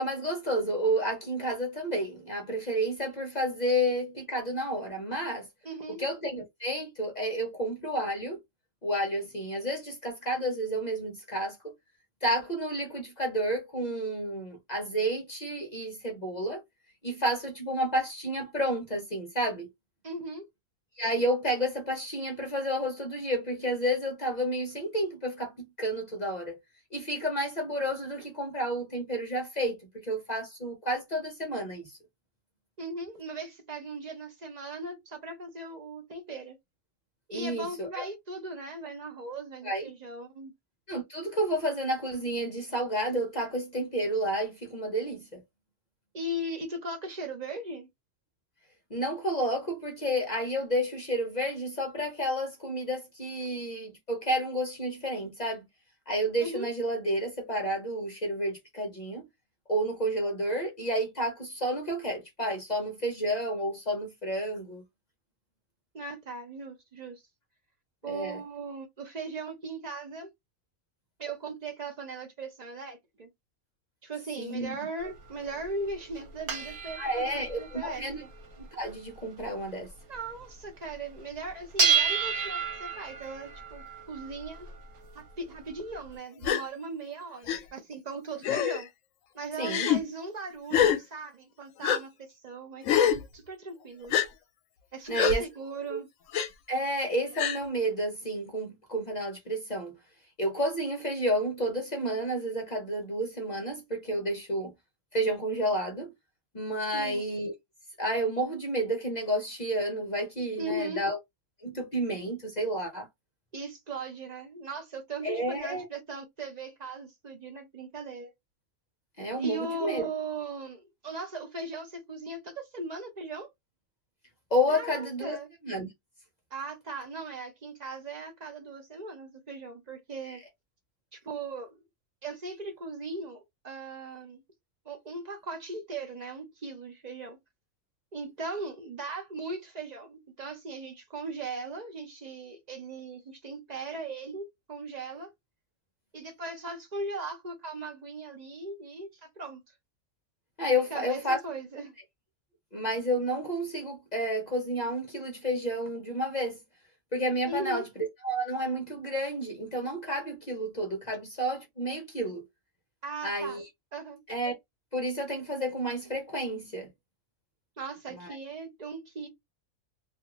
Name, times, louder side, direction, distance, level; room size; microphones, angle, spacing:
voice 1, 0.0-5.5 6.0-8.4 8.8-11.7 12.2-16.6 17.0-19.7 21.0-26.6 26.9-29.8 30.0-32.0 37.3-38.0 39.6-39.9 40.9-45.4 48.9-55.6 56.1-59.2 59.7-64.8 68.1-68.4 74.4-74.7 77.0-78.2 78.6-79.9 89.6-89.9 95.1-95.4 95.9-96.0 96.7-99.9 100.4-104.7 105.1-106.1 106.5-107.5 108.0-111.2 111.6-113.1 115.2-115.8 119.2-120.1 124.5-125.4 125.6-125.9 130.2-130.4 150.6-151.4 152.7-156.6 157.1-157.8 158.2-162.4 163.2-163.7 164.3-164.5 164.9-166.9 168.1-168.4, right 1 dB, 45° left, 0.6 m, -30 dB
voice 2, 5.6-6.0 20.0-20.4 32.8-36.6 37.3-40.5 46.1-47.9 56.4-56.7 65.9-67.2 68.0-70.3 71.2-73.3 74.0-78.3 80.1-84.7 85.1-88.9 89.3-94.1 94.9-96.1 106.9-107.2 110.6-111.0 113.5-118.3 119.4-123.5 124.7-125.5 126.5-130.4 131.1-131.8 132.2-134.4 134.9-137.4 138.1-145.3 146.1-149.6 150.9-151.9 157.5-157.8 163.0-163.6 163.9-164.2 167.8-169.3, right 2 dB, 50° right, 0.5 m, -38 dB
sound 1, 75.0-80.5 80.8-80.9 81.2-86.1, right 6 dB, 80° right, 1.3 m, -32 dB
Gasp, 86.4-86.6 87.5-87.6 88.4-88.8 89.6-90.0 90.7-91.0 91.8-92.0 92.8-93.2 94.1-94.3 95.1-95.4 96.3-96.5 97.4-97.6, left 9 dB, 70° left, 0.9 m, -25 dB
2.5 x 2.4 x 2.8 m
omnidirectional pair, 1.5 m